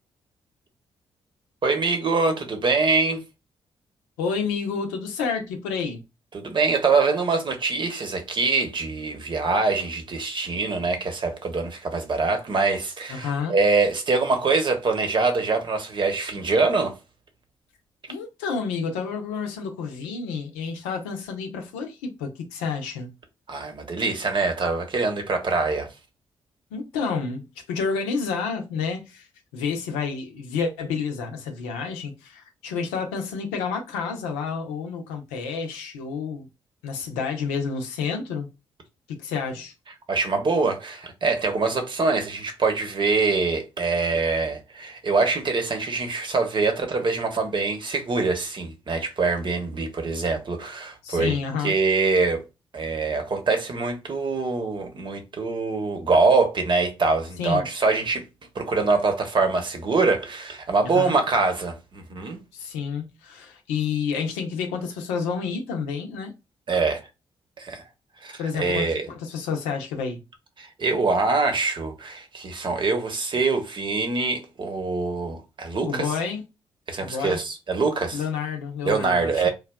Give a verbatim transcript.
Oi, amigo, tudo bem? Oi, amigo, tudo certo? E por aí? Tudo bem, eu tava vendo umas notícias aqui de viagens, de destino, né? Que essa época do ano fica mais barato, mas Aham. é, você tem alguma coisa planejada já para nossa viagem de fim de ano? Então, amigo, eu tava conversando com o Vini e a gente tava pensando em ir pra Floripa. O que que você acha? Ah, é uma delícia, né? Eu tava querendo ir pra praia. Então, tipo, de organizar, né? Ver se vai viabilizar essa viagem. Tipo, a gente tava pensando em pegar uma casa lá, ou no Campeche, ou na cidade mesmo, no centro. O que que você acha? Acho uma boa. É, tem algumas opções. A gente pode ver. é, Eu acho interessante a gente só ver através de uma forma bem segura, assim, né? Tipo Airbnb, por exemplo. Sim, aham. Porque é, acontece muito, muito golpe, né? E tal. Então, acho que Sim, só a gente procurando uma plataforma segura é uma boa uma aham. casa. Uhum. Sim. E a gente tem que ver quantas pessoas vão ir também, né? É. Por exemplo, quantas, é, quantas pessoas você acha que vai ir? Eu acho que são eu, você, o Vini, o. É O Lucas? Roy, Eu o sempre Roy, esqueço. É Lucas? Leonardo, Leonardo, Leonardo, acho. é.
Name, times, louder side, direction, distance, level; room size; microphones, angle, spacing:
voice 1, 1.6-3.2 6.3-16.9 23.5-25.9 40.1-51.3 51.6-52.4 52.7-58.2 58.5-62.4 66.7-67.0 67.6-67.8 68.2-69.0 70.6-76.1 76.9-78.2 78.8-79.5, right 4 dB, 45° right, 0.9 m, -24 dB
voice 2, 4.2-6.0 13.1-13.6 18.1-23.1 26.7-29.3 29.5-36.5 36.8-38.5 39.1-39.7 51.0-51.8 57.4-57.7 60.8-61.2 62.5-66.3 68.4-70.2 75.9-76.4 77.0-77.4 78.1-79.5, left 5 dB, 85° left, 0.6 m, -29 dB
3.3 x 2.2 x 2.3 m
hypercardioid pair, 45°, 11 cm